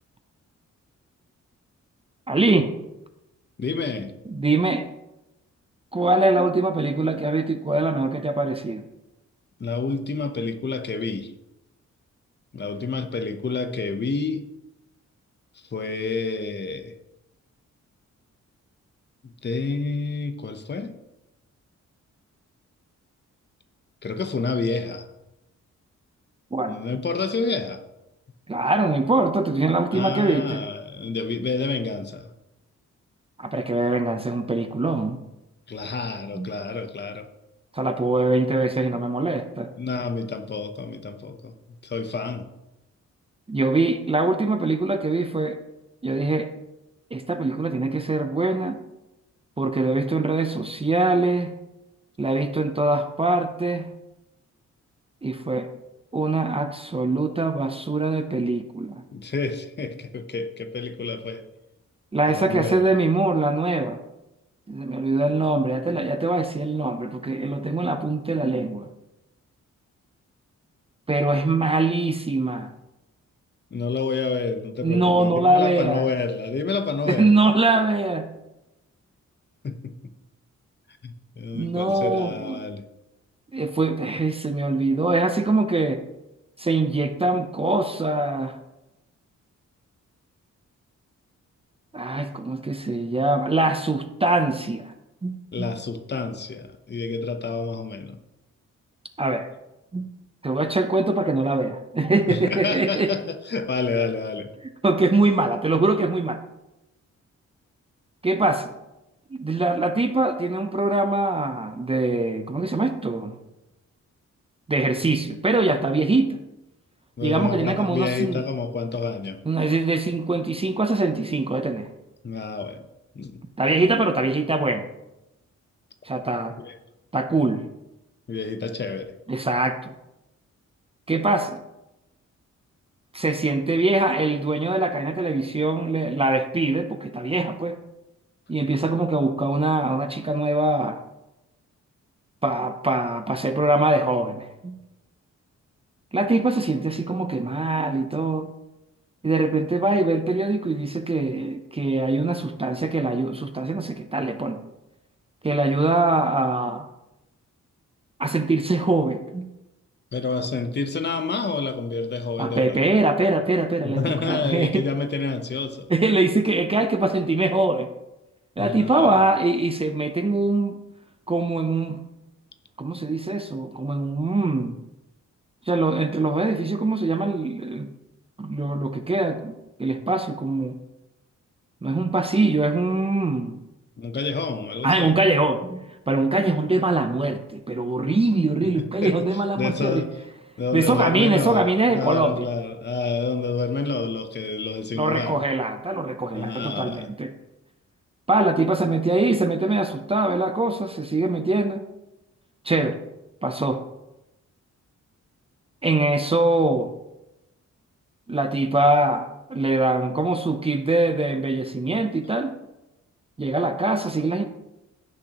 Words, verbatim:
Ali, Dime, dime, ¿cuál es la última película que has visto y cuál es la mejor que te ha parecido? la última película que vi. La última película que vi fue de... ¿Cuál fue? Creo que fue una vieja. ¿Cuál? No importa si es vieja. Claro, no importa, tú tienes la última que viste. Ah, de, V de Venganza. Ah, pero es que Venganza es un peliculón. Claro, claro, claro. O sea, la puedo ver veinte veces y no me molesta. No, a mí tampoco, a mí tampoco. Soy fan. Yo vi, la última película que vi fue, yo dije, esta película tiene que ser buena porque la he visto en redes sociales, la he visto en todas partes y fue una absoluta basura de película. Sí, sí, ¿Qué, qué, qué película fue? La esa que hace Demi Moore, la nueva. Se me olvidó el nombre, ya te, la- ya te voy a decir el nombre porque lo tengo en la punta de la lengua. Pero es malísima. No la voy a ver, no te No, preocupes. no la Dímela para no veas. verla, dímela para no verla. No la veas. Eh, ¿Cuál será? No. Vale. Eh, fue, eh, se me olvidó. Es así como que se inyectan cosas. Ay, ¿cómo es que se llama? La sustancia. La sustancia. ¿Y de qué trataba más o menos? A ver, te voy a echar el cuento para que no la veas. Vale, dale, dale. Porque es muy mala, te lo juro que es muy mala. ¿Qué pasa? La, la tipa tiene un programa de, ¿cómo que se llama esto? De ejercicio, pero ya está viejita. Digamos que tiene como unos Viejita cin- como cuántos años. una- de de cincuenta y cinco a sesenta y cinco de tener. Ah, bueno. Está viejita, pero está viejita bueno. O sea, está, está cool. Viejita chévere. Exacto. ¿Qué pasa? Se siente vieja, el dueño de la cadena de televisión le- la despide porque está vieja, pues. Y empieza como que a buscar una, a una chica nueva para pa, pa hacer programa de jóvenes. La tipa se siente así como que mal y todo. Y de repente va y ve el periódico y dice que, que hay una sustancia que la ayuda, sustancia no sé qué tal le pone, que le ayuda a, a sentirse joven. Pero a sentirse nada más o la convierte joven Ah, de pe- verdad. Espera, espera, espera, espera. Le Es que ya me tienen ansioso. le dice que, que hay que para sentirme joven. La tipa Ajá. va y, y se mete en un, como en un, ¿cómo se dice eso? Como en un, o sea, lo- entre los edificios, ¿cómo se llama el- el- lo, lo que queda? El espacio, como, no es un pasillo, es un, Un callejón, algo ah, en un así. callejón, pero un callejón de mala muerte, pero horrible, horrible, un callejón de mala De muerte esos, horrible. de De donde esos duermen camines, esos los, camines de claro, Colombia. claro, ah, de donde duermen los, los que, los del Lo singular. recoge lata, lo recoge lata Ah, vale. totalmente. Pa, la tipa se mete ahí, se mete medio asustada, ve la cosa, se sigue metiendo. Chévere, pasó. En eso, la tipa le dan como su kit de, de embellecimiento y tal. Llega a la casa, sigue la...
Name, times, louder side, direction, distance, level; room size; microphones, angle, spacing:
voice 1, 2.3-2.7 4.3-4.8 5.9-8.8 26.5-26.7 28.5-30.6 33.4-35.2 36.4-36.5 37.7-39.7 43.5-45.6 46.0-46.5 47.1-48.8 49.6-51.6 52.2-53.9 55.2-55.7 56.1-59.0 62.1-64.0 64.7-68.9 71.1-72.7 74.8-76.1 77.1-78.3 81.5-82.6 83.5-86.0 86.6-88.6 91.9-94.9 95.2-95.7 99.2-99.5 99.9-100.1 100.4-103.1 104.8-106.4 108.2-108.7 109.3-113.4 114.7-116.4 117.2-118.4 119.5-121.9 123.6-124.9 126.0-126.6 127.1-127.6 129.3-129.9 131.1-131.6 133.1-137.8 138.5-141.0 142.4-144.8 146.1-148.5 149.2-154.6 155.4-156.9 158.2-159.5 162.4-164.8 165.9-167.9 168.6-170.8 171.3-172.0 172.8-174.8 175.7-177.9 178.4-179.5 179.8-180.8 181.8-183.6 184.8-190.1 190.7-192.5 194.9-197.3 198.3-201.8 202.6-203.0 203.4-203.8 205.8-206.9 208.3-212.5 213.4-214.5, right 2 dB, 20° right, 0.6 m, -23 dB
voice 2, 3.6-4.1 9.6-11.3 12.5-14.4 15.7-16.9 19.2-20.9 24.0-25.1 26.7-27.8 29.9-32.3 35.7-37.3 39.8-41.5 41.8-42.5 59.1-61.5 62.3-63.0 73.7-77.4 79.6-80.1 81.0-82.8 95.5-98.2 102.3-104.5 117.2-119.4 122.2-122.9 123.1-123.4 126.6-126.7 128.3-129.1 160.1-162.9 163.8-165.9 168.6-169.2 184.0-185.1 188.6-190.1 190.6-195.4 196.3-197.1, left 4 dB, 35° left, 0.8 m, -28 dB
16.5 x 6.4 x 3.0 m
wide cardioid pair, 120°, 30 cm